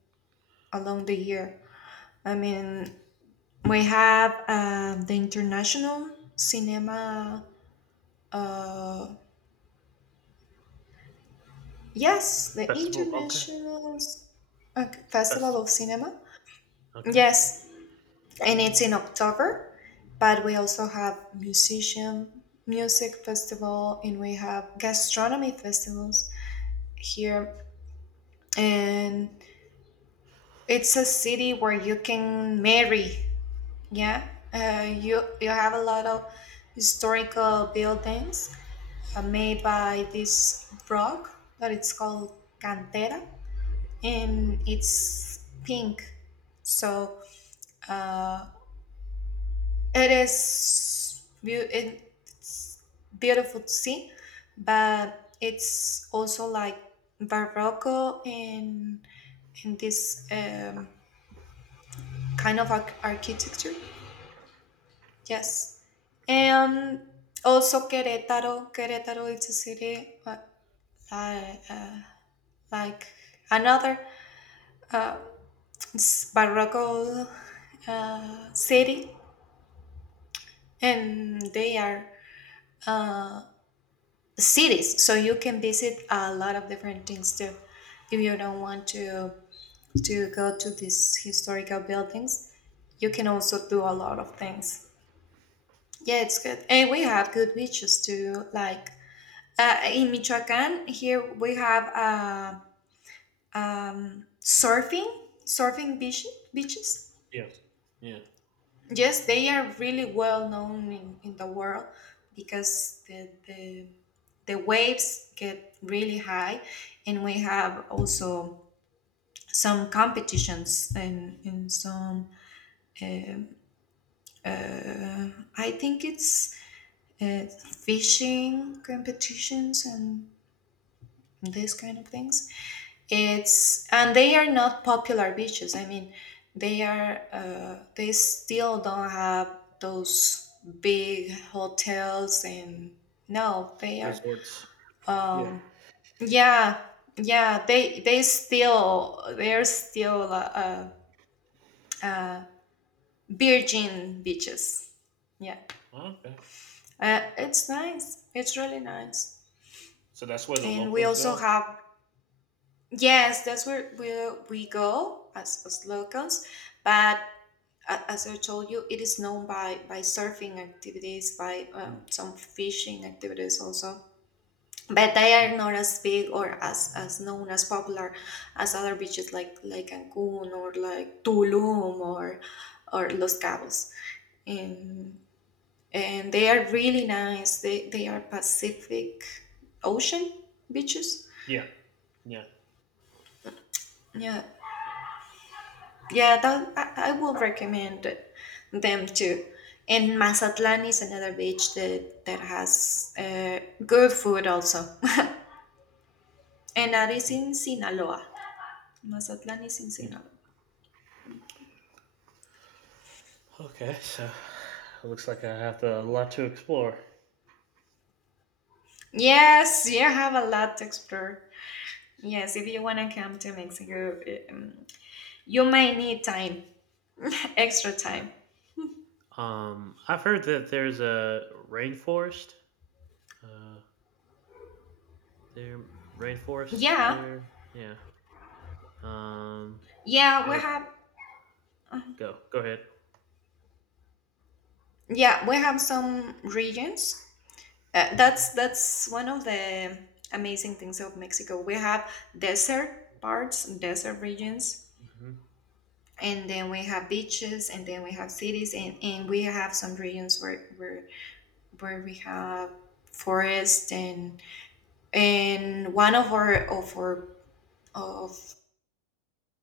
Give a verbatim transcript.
along the year. I mean, we have um, the international cinema. Uh, yes, the Festival. Okay. international uh, festival of Festival. cinema. Okay. Yes, and it's in October. But we also have musician music festival, and we have gastronomy festivals here, and it's a city where you can marry. Yeah, uh, you you have a lot of historical buildings uh, made by this rock that it's called cantera, and it's pink. So uh, it is beau- it's beautiful to see, but it's also like Barroco in in this um, kind of arch- architecture. Yes. And also Querétaro. Querétaro is a city uh, like, uh, like another uh, s- Barroco uh, city, and they are uh, cities, so you can visit a lot of different things too. If you don't want to to go to these historical buildings, you can also do a lot of things. Yeah, it's good, and we have good beaches too, like Uh, in Michoacan, here we have uh, um, surfing, surfing beach, beaches. Yes. Yeah. Yes, they are really well known in, in the world because the, the the waves get really high, and we have also some competitions and in some. Um, uh, I think it's uh, fishing competitions and these kind of things. It's and they are not popular beaches. I mean, they are uh, they still don't have those big hotels, and no, they are Resorts. Yeah. um yeah, yeah, they they still they're still uh, uh virgin beaches. Yeah. Okay. Uh, it's nice, it's really nice. So that's where the And we locals also go. have, yes, that's where we, we go as, as locals. But a- as I told you, it is known by, by surfing activities, by um, some fishing activities also. But they are not as big or as, as known as popular as other beaches like like Cancun or like Tulum or or Los Cabos. And and they are really nice. They they are Pacific Ocean beaches. Yeah. Yeah. Yeah, yeah, that I, I will recommend them too. And Mazatlan is another beach that that has uh, good food also, and that is in Sinaloa. Mazatlan is in Sinaloa. Okay. So it looks like I have to, a lot to explore. Yes, you have a lot to explore. Yes, if you want to come to Mexico, um, you might need time, extra time. Um, I've heard that there's a rainforest. Uh, there rainforest Yeah, there. Yeah. Um, yeah, we I have. go go ahead. Yeah, we have some regions. Uh, that's that's one of the amazing things of Mexico. We have desert parts, desert regions, Hmm. and then we have beaches, and then we have cities, and, and we have some regions where where where we have forest, and and one of our of our of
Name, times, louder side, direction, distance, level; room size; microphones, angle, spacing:
voice 1, 0.7-2.9 3.6-6.1 6.4-7.4 8.3-9.2 11.8-14.1 14.8-16.1 16.5-16.6 17.0-17.9 18.4-19.6 19.8-22.3 22.7-26.6 27.0-27.5 28.5-29.3 30.7-33.2 33.9-34.3 34.5-38.8 39.0-42.3 42.6-43.2 44.0-46.1 46.7-47.1 47.8-48.5 49.9-51.1 51.4-52.0 52.4-52.7 53.2-55.1 55.4-56.8 57.2-60.9 61.9-64.4 65.3-65.7 66.3-67.0 67.4-70.4 71.1-72.1 72.7-73.1 73.5-74.5 74.9-75.4 75.9-79.1 80.3-80.4 80.8-83.4 84.4-89.7 89.9-92.4 93.0-94.8 96.0-98.8 99.1-102.6 103.1-103.2 103.5-105.2 105.5-107.0 108.9-112.1 112.5-113.9 114.5-118.6 119.5-122.6 123.0-123.5 124.4-126.8 127.2-130.2 131.4-139.5 139.8-142.9 143.3-144.2 145.1-145.6 146.2-146.8 147.2-150.9 152.0-152.4 153.3-154.8 155.4-155.6 156.5-158.0 158.3-159.3 159.7-159.9 160.6-161.6 162.9-167.2 167.9-174.0 174.9-184.2 184.5-185.2 185.9-189.4 189.8-190.3 190.7-191.5 193.4-193.5 194.1-205.6 206.7-210.2 211.3-211.4 219.1-226.6 227.2-228.3 228.8-228.9 234.5-234.7 236.2-236.3 236.7-237.2 238.5-238.7 240.1-240.8 241.2-241.4 241.9-242.2 245.1-247.2 247.9-250.1 250.3-252.9 253.2-254.8 256.2-261.4 261.8-262.7 263.2-264.7 265.1-267.2 267.9-268.4, left 6 dB, 30° left, 0.9 m, -27 dB
voice 2, 12.7-13.5 15.3-15.5 16.9-17.2 30.3-30.7 31.5-31.9 60.8-60.9 64.4-64.5 65.0-65.1 107.3-107.6 108.0-108.3 144.0-146.3 151.6-152.3 155.9-156.5 160.2-161.4 171.8-172.1 175.4-175.5 191.5-191.7 192.2-192.5 207.3-207.4 210.0-210.2 211.1-211.7 212.6-217.1 217.5-217.6 228.1-228.2 229.3-232.6 233.4-233.8 235.6-235.9 236.1-237.5 237.7-238.0 239.0-239.8 240.5-240.6 242.2-242.9 247.1-247.2 255.0-255.5, right 14 dB, 45° right, 0.5 m, -34 dB
10.5 x 9.1 x 4.3 m
figure-of-eight pair, 90°, 0 cm